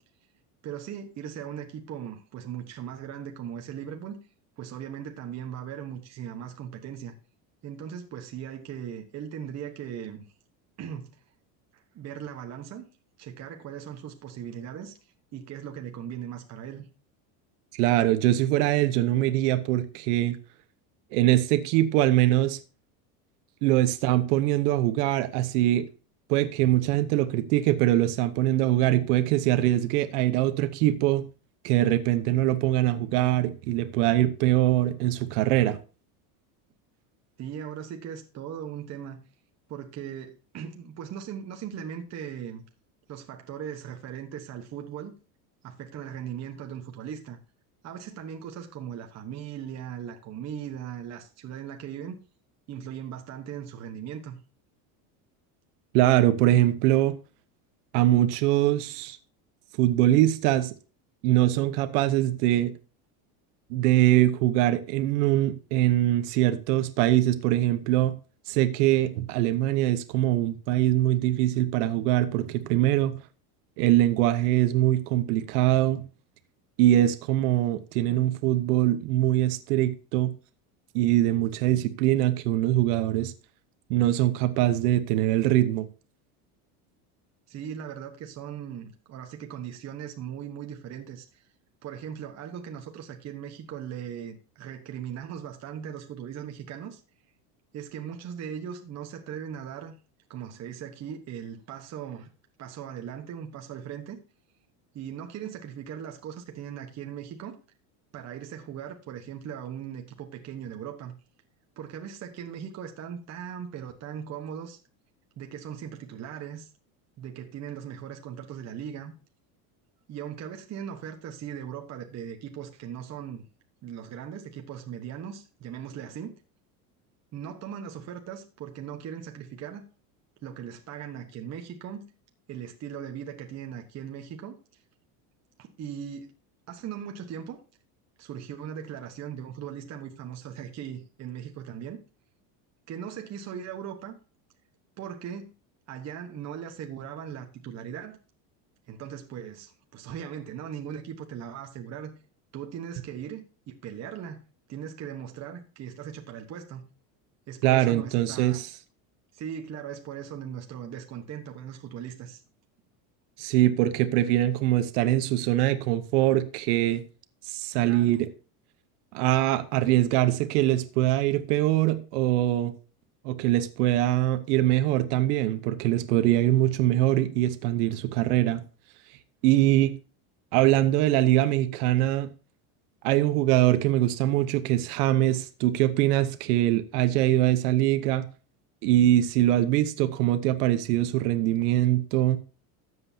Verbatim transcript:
Pero sí, irse a un equipo pues mucho más grande como es el Liverpool, pues obviamente también va a haber muchísima más competencia. Entonces, pues sí hay que, él tendría que ver la balanza, checar cuáles son sus posibilidades y qué es lo que le conviene más para él. Claro, yo si fuera él, yo no me iría porque en este equipo al menos lo están poniendo a jugar, así puede que mucha gente lo critique, pero lo están poniendo a jugar y puede que se arriesgue a ir a otro equipo que de repente no lo pongan a jugar y le pueda ir peor en su carrera. Sí, ahora sí que es todo un tema, porque pues no, sim- no simplemente los factores referentes al fútbol afectan el rendimiento de un futbolista. A veces también cosas como la familia, la comida, la ciudad en la que viven influyen bastante en su rendimiento. Claro, por ejemplo, a muchos futbolistas no son capaces de, de jugar en un, en ciertos países. Por ejemplo, sé que Alemania es como un país muy difícil para jugar porque primero el lenguaje es muy complicado y es como tienen un fútbol muy estricto y de mucha disciplina que unos jugadores no son capaces de tener el ritmo. Sí, la verdad que son ahora sí que condiciones muy, muy diferentes. Por ejemplo, algo que nosotros aquí en México le recriminamos bastante a los futbolistas mexicanos es que muchos de ellos no se atreven a dar, como se dice aquí, el paso, paso adelante, un paso al frente, y no quieren sacrificar las cosas que tienen aquí en México para irse a jugar, por ejemplo, a un equipo pequeño de Europa. Porque a veces aquí en México están tan, pero tan cómodos de que son siempre titulares, de que tienen los mejores contratos de la liga. Y aunque a veces tienen ofertas así de Europa, de, de equipos que no son los grandes, de equipos medianos, llamémosle así, no toman las ofertas porque no quieren sacrificar lo que les pagan aquí en México, el estilo de vida que tienen aquí en México. Y hace no mucho tiempo surgió una declaración de un futbolista muy famoso de aquí en México también, que no se quiso ir a Europa porque allá no le aseguraban la titularidad. Entonces, pues, pues obviamente no, ningún equipo te la va a asegurar. Tú tienes que ir y pelearla. Tienes que demostrar que estás hecho para el puesto. Es por Claro, eso nuestra... entonces, Sí, claro, es por eso de nuestro descontento con esos futbolistas. sí, porque prefieren como estar en su zona de confort que Claro. salir a arriesgarse que les pueda ir peor o, o que les pueda ir mejor también, porque les podría ir mucho mejor y, y expandir su carrera. Y hablando de la Liga Mexicana, hay un jugador que me gusta mucho que es James. ¿Tú qué opinas que él haya ido a esa liga? Y si lo has visto, ¿cómo te ha parecido su rendimiento?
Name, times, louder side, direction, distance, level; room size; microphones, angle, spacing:
voice 1, 0.6-4.2 4.6-7.1 7.6-10.2 10.8-11.2 11.7-12.8 13.2-16.9 37.4-39.2 39.7-42.6 43.1-45.1 45.6-47.4 47.8-52.1 52.7-54.4 87.5-91.4 91.8-97.0 97.7-99.9 100.3-102.3 102.6-104.2 104.9-107.6 108.1-111.1 111.8-114.8 115.4-116.7 117.2-119.1 120.1-123.4 123.8-126.3 127.3-129.8 130.4-132.0 132.5-134.5 135.6-136.3 136.7-137.6 138.2-142.0 142.9-144.2 145.0-145.5 145.9-148.2 148.9-152.1 152.5-154.4 154.7-156.9 157.5-158.6 159.3-162.4 167.8-168.2, right 9 dB, 35° right, 1.2 m, -39 dB
voice 2, 17.7-20.4 21.1-22.6 23.6-25.9 26.3-31.3 31.6-35.8 55.9-57.1 57.9-59.2 59.8-60.7 61.2-62.7 63.7-68.1 68.5-73.1 73.8-76.0 76.8-80.3 80.9-83.3 83.9-85.9 157.6-158.7 163.4-167.0 167.5-168.3 169.1-172.7 173.2-178.6 179.4-179.9 180.5-182.3 183.0-188.3 188.8-192.4, right 14 dB, 80° right, 1.1 m, -23 dB
13.0 x 7.9 x 2.8 m
supercardioid pair, 135°, 45 cm